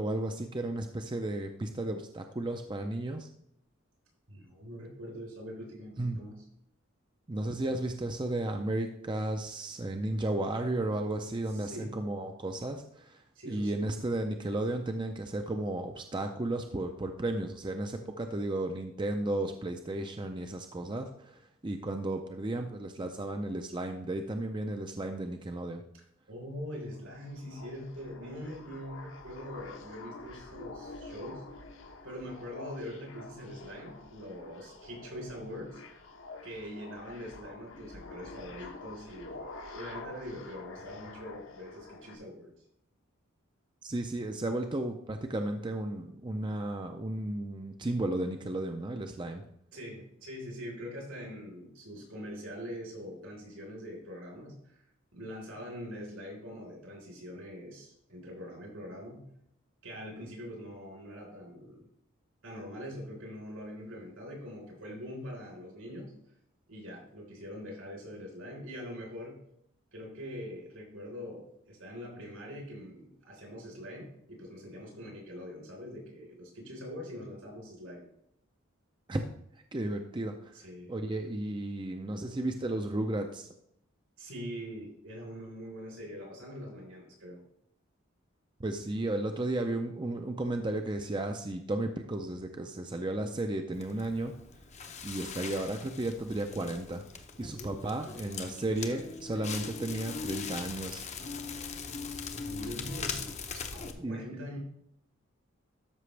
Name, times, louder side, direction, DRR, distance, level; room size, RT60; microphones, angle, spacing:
voice 1, 0.0-3.3 6.0-6.2 7.3-25.8 43.8-49.4 79.1-79.3 79.7-80.6 80.9-83.5 88.6-94.3 95.0-97.1 97.4-101.0 104.0-104.2, right 1 dB, 20° right, 5 dB, 0.5 m, -34 dB
voice 2, 4.3-6.3 11.5-12.0 13.3-13.8 25.9-31.5 32.0-35.8 36.4-42.5 49.7-54.8 55.1-59.3 59.8-61.8 62.4-66.1 66.7-69.4 69.9-78.1 80.5-80.9 84.2-87.4 98.0-98.2 102.4-103.3 103.5-104.6, equal, 80° right, -1 dB, 4.0 m, -43 dB
sound 1, 26.9-42.1, left 3 dB, 65° left, 1.1 m, -47 dB
Crackle, 93.7-103.9, left 5 dB, 35° left, 0.7 m, -40 dB
12.5 x 5.9 x 3.3 m, 0.73 s
head